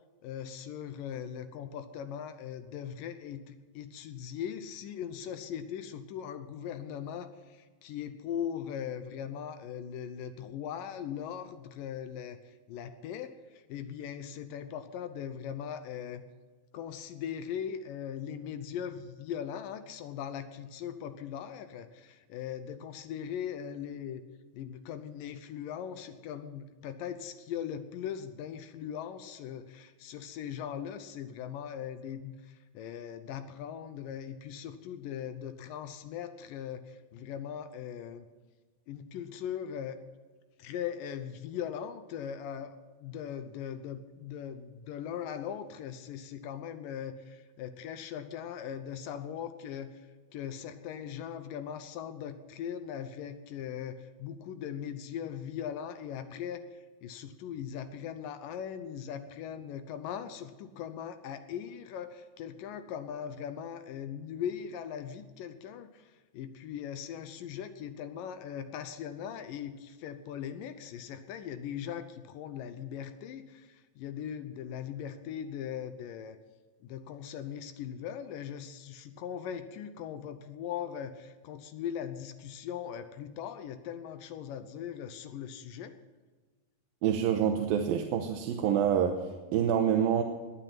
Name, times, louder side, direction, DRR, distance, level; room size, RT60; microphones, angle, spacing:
voice 1, 0.2-12.4 12.7-16.2 16.7-24.2 24.5-38.3 38.9-40.0 40.6-49.9 50.3-56.6 57.0-76.4 76.8-86.0, left 9 dB, 80° left, 10 dB, 2.4 m, -40 dB
voice 2, 87.0-90.2, right 8 dB, 85° right, 4 dB, 2.7 m, -27 dB
19.5 x 9.2 x 5.9 m, 1.4 s
omnidirectional pair, 4.1 m